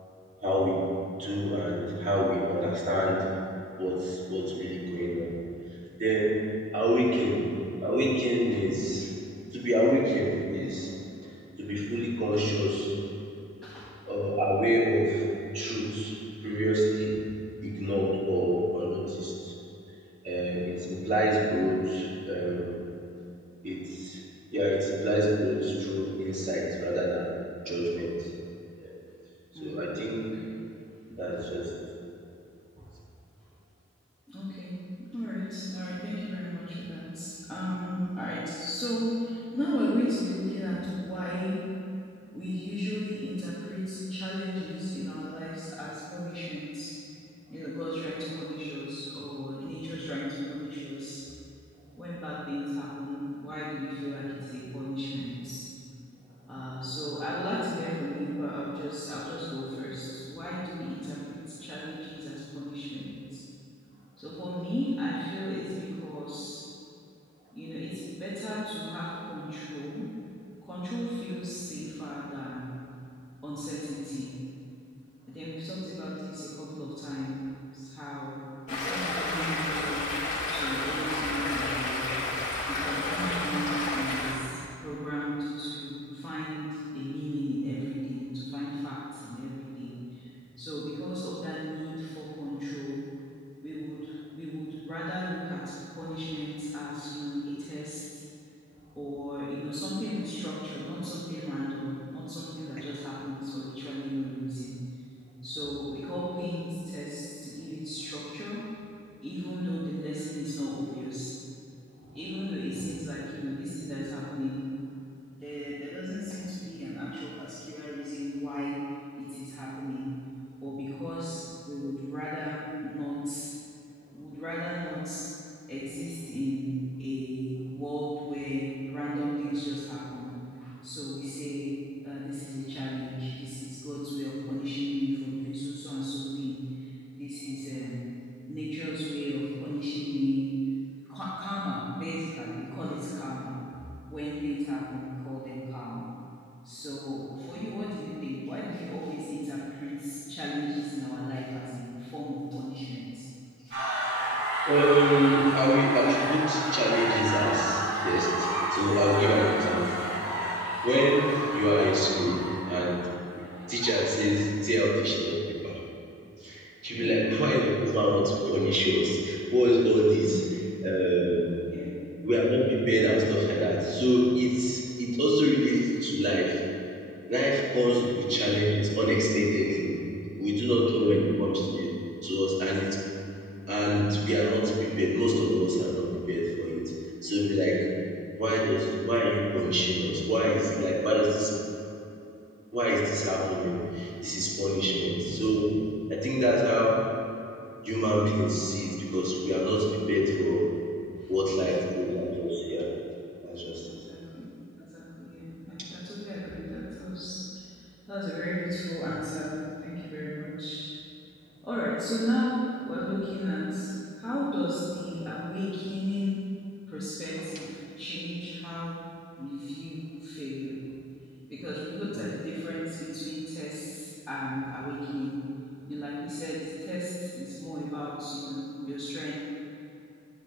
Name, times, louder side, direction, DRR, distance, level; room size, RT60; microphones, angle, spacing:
voice 1, 0.4-0.8 1.2-3.3 3.8-5.3 6.0-6.4 6.7-7.5 7.8-9.1 9.5-10.9 11.6-12.9 14.1-15.2 15.5-16.1 16.4-17.2 17.6-19.5 20.2-22.7 23.6-24.2 24.5-27.3 27.7-28.3 28.8-28.9 29.6-30.2 31.2-31.7 154.1-160.1 160.8-163.0 163.4-165.4 165.6-165.8 166.4-170.4 170.8-171.6 172.2-176.6 177.3-179.9 180.4-181.9 182.2-183.0 183.7-186.8 187.2-187.8 188.4-191.5 192.7-195.7 196.1-197.0 197.8-200.6 201.3-202.9 203.4-203.9, equal, 35° right, -6 dB, 2.3 m, -26 dB
voice 2, 29.5-30.5 31.1-31.4 34.3-41.7 42.3-46.9 47.5-51.3 52.0-55.6 56.5-63.4 64.2-66.7 67.5-70.1 70.6-72.8 73.4-74.4 75.3-77.5 77.7-78.4 78.7-80.1 80.5-82.1 82.7-90.3 90.6-93.0 93.6-98.2 98.9-104.8 105.4-108.6 109.2-111.3 112.1-114.7 115.4-118.8 119.2-120.2 120.6-123.5 124.1-125.3 125.7-138.1 138.5-140.6 141.1-143.6 144.1-146.1 146.6-153.3 153.6-154.1 157.9-158.0 166.9-167.2 170.2-170.4 171.7-172.0 181.0-181.3 187.9-188.2 194.7-195.1 201.2-201.5 203.8-204.5 204.8-210.9 211.6-216.5 216.9-219.1 219.4-220.8 221.5-225.4 225.8-229.3, equal, ahead, -13 dB, 1.7 m, -35 dB
Stream, 78.7-84.3, left 2 dB, 40° left, 1.9 m, -31 dB
sound 1, 153.7-164.4, right 1 dB, 55° right, 2.3 m, -30 dB
11.0 x 8.9 x 3.3 m, 2.7 s
head